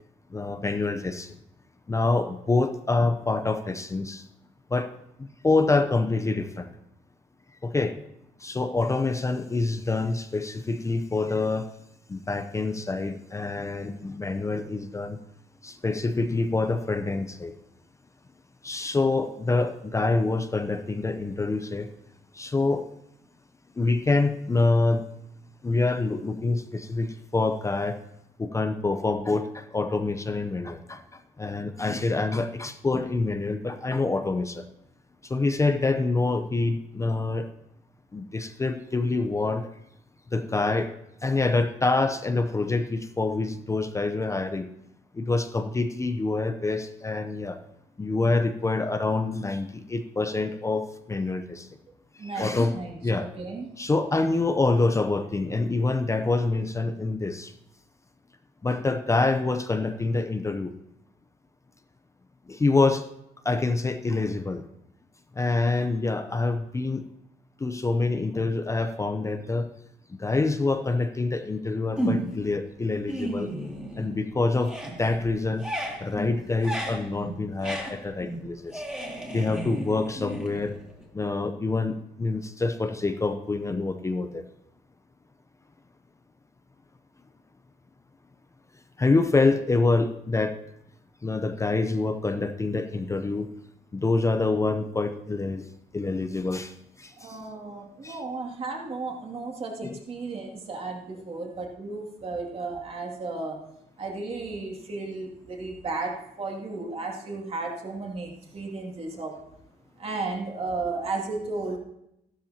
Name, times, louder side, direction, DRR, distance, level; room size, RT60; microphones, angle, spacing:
voice 1, 0.3-1.3 1.9-4.3 4.7-4.9 5.2-6.7 7.6-8.0 8.4-11.7 12.1-15.2 15.6-17.6 18.6-21.9 22.3-22.9 23.8-25.1 25.6-28.0 28.4-34.6 35.2-37.5 38.1-39.7 40.3-40.9 41.2-44.7 45.1-47.6 48.0-51.7 52.1-53.3 53.8-57.5 58.6-60.7 62.5-63.1 63.4-64.7 65.4-67.0 67.6-69.7 70.1-73.5 74.0-74.7 75.0-75.7 76.0-78.9 79.3-80.7 81.1-84.4 89.0-90.6 91.2-93.5 93.9-95.7 95.9-97.4 98.0-98.2 99.8-100.0, left 3 dB, 15° left, 9 dB, 0.6 m, -26 dB
voice 2, 52.2-53.0 53.4-53.7 97.2-103.6 104.0-109.3 110.0-111.8, right 3 dB, 35° right, 0 dB, 2.5 m, -34 dB
sound 1, 72.0-72.5 72.9-74.3 74.5-81.1, right 1 dB, 5° right, 2.4 m, -33 dB
13.0 x 12.5 x 2.9 m, 0.80 s
cardioid pair, 110°, 17 cm